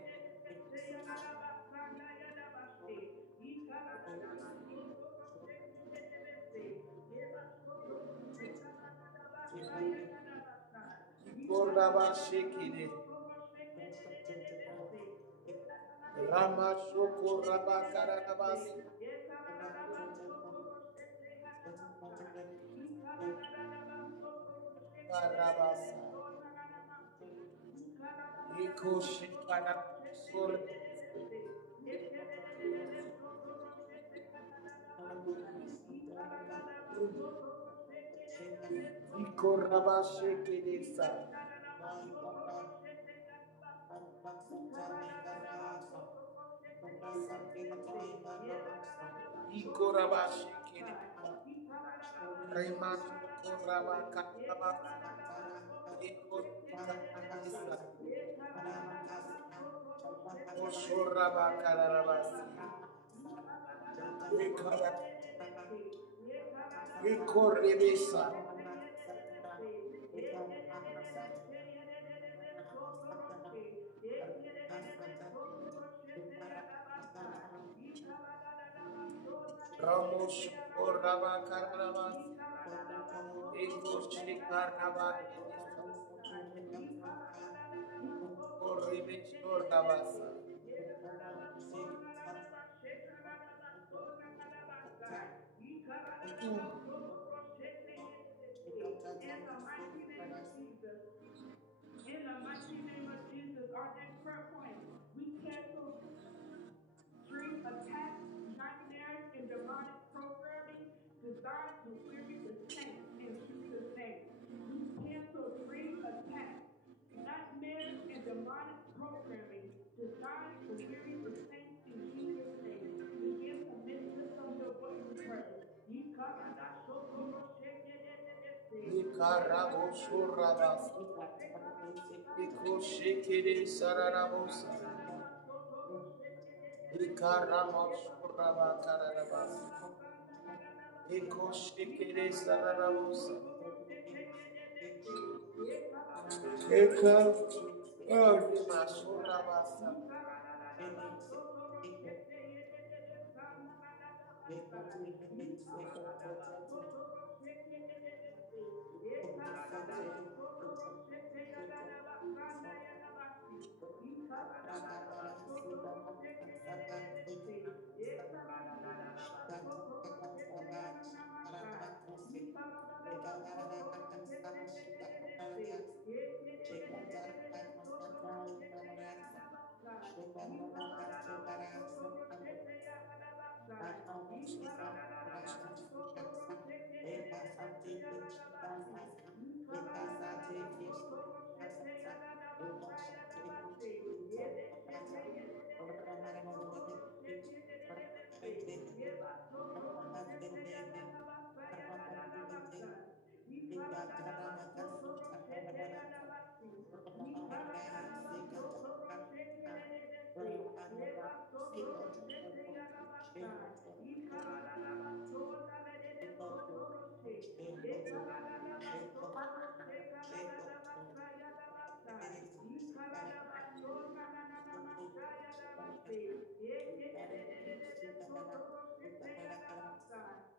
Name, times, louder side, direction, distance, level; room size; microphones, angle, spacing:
voice 1, 0.0-3.1 3.4-6.8 7.1-11.0 11.3-15.1 15.4-16.5 16.9-18.7 19.0-22.3 22.7-27.4 27.7-31.5 31.8-35.5 35.8-40.4 40.7-43.7 44.5-48.1 48.4-51.1 51.4-54.0 54.3-57.7 58.0-62.8 63.1-65.9 66.2-69.8 70.1-73.7 74.0-77.5 77.7-81.7 82.0-86.4 86.7-90.3 90.6-95.3 95.6-98.9 99.2-101.0 102.0-104.8 105.1-105.9 107.2-108.1 108.4-110.8 111.2-114.3 114.6-116.6 117.1-119.7 120.0-122.9 123.2-125.6 125.8-129.0 129.3-133.7 133.9-137.5 137.8-141.4 141.8-145.3 145.6-148.4 148.7-149.5 149.8-155.0 155.3-158.7 159.0-163.7 164.0-167.7 167.9-171.9 172.2-175.8 176.0-180.1 180.4-184.0 184.3-189.0 189.3-194.0 194.3-198.6 198.9-203.1 203.5-206.8 207.1-210.6 210.9-213.7 214.0-217.5 217.8-222.3 222.6-226.3 226.6-230.4, left 2 dB, 50° left, 1.0 m, -49 dB
voice 2, 4.3-4.9 8.4-8.6 9.6-10.0 11.2-12.9 16.1-18.6 19.9-20.0 23.2-23.3 23.6-23.7 23.9-24.1 25.1-26.1 27.3-27.5 28.5-29.7 30.3-30.6 31.1-31.3 32.6-33.0 35.3-35.8 36.5-36.6 36.9-37.2 38.7-38.9 39.2-41.2 47.1-47.3 49.3-50.4 50.7-50.9 51.2-51.4 52.5-53.0 53.4-54.2 54.6-54.7 56.0-56.4 57.7-57.8 58.6-58.8 60.6-62.7 64.0-64.9 67.0-68.3 77.9-78.0 78.8-79.3 79.8-80.5 80.8-82.2 83.5-84.0 84.3-85.1 86.7-86.8 87.7-88.3 88.6-89.2 89.4-90.6 91.6-91.7 96.4-96.7 101.4-101.6 101.8-102.1 102.4-102.6 104.9-105.0 106.3-106.7 107.1-107.7 112.1-112.8 113.1-113.8 114.5-115.0 115.9-116.1 116.3-116.4 117.1-117.3 117.8-118.3 119.3-119.4 120.6-121.5 121.9-124.7 125.2-125.4 127.2-127.3 128.9-130.8 132.4-135.2 137.0-137.9 138.4-139.7 140.4-140.6 141.0-143.4 145.1-145.6 146.3-147.4 148.1-150.0 162.2-162.4 163.5-163.6 168.8-168.9 184.5-184.6 194.1-194.2 195.1-195.6 214.5-215.5 218.6-218.7 225.8-226.0, right 5 dB, 75° right, 0.3 m, -35 dB
voice 3, 9.5-10.1 13.8-13.9 14.3-14.9 19.5-19.7 20.0-20.3 22.0-22.4 23.2-23.3 27.2-27.3 30.4-30.6 32.4-32.5 32.8-32.9 35.0-35.4 36.1-36.2 36.5-36.6 38.4-38.7 39.1-39.2 41.8-42.6 43.9-45.8 46.8-48.7 49.7-49.8 51.2-51.3 52.2-52.8 55.3-56.0 56.7-57.7 58.7-59.2 59.5-59.6 60.0-60.7 62.6-62.8 63.3-63.4 64.0-64.6 65.4-65.7 67.0-67.3 68.3-68.8 69.1-69.6 70.1-70.8 71.2-71.3 74.7-75.3 76.2-76.3 77.1-77.6 80.0-80.1 82.6-83.5 83.9-84.7 85.4-86.8 87.3-87.5 88.2-88.3 89.6-89.7 90.8-91.3 91.7-91.8 92.3-92.4 95.1-95.2 98.0-98.1 98.8-99.4 99.8-99.9 100.2-100.4 131.0-131.3 131.7-131.9 135.1-135.2 135.9-136.0 137.6-137.7 138.4-138.6 141.2-141.6 142.2-142.4 143.6-143.7 144.1-144.2 144.8-144.9 146.2-146.5 147.6-148.4 148.7-149.2 150.8-151.2 152.0-152.1 154.5-156.6 159.4-160.3 161.8-161.9 162.6-162.7 164.7-165.4 165.6-166.0 166.7-167.0 167.3-167.4 169.5-169.6 170.2-170.9 171.5-172.2 173.1-173.8 174.1-174.2 174.6-174.7 175.4-175.8 176.7-177.3 177.5-177.6 178.2-179.1 180.2-181.8 183.8-184.4 184.8-184.9 185.3-185.5 187.0-188.2 188.6-189.1 189.7-190.9 191.6-191.7 192.0-192.1 192.6-193.0 194.1-194.5 195.8-196.8 198.4-198.8 200.1-201.0 201.9-202.0 202.5-202.8 203.7-204.9 205.5-206.0 207.3-208.4 209.1-209.2 209.7-209.8 210.4-211.3 211.7-212.1 212.4-212.5 213.4-213.7 214.3-214.4 216.4-216.8 217.6-218.2 218.8-219.0 219.4-219.7 220.3-220.5 223.1-223.3 225.0-225.1 227.2-227.4 228.3-228.6 229.4-229.5, equal, ahead, 0.4 m, -50 dB
5.6 x 2.0 x 4.3 m
head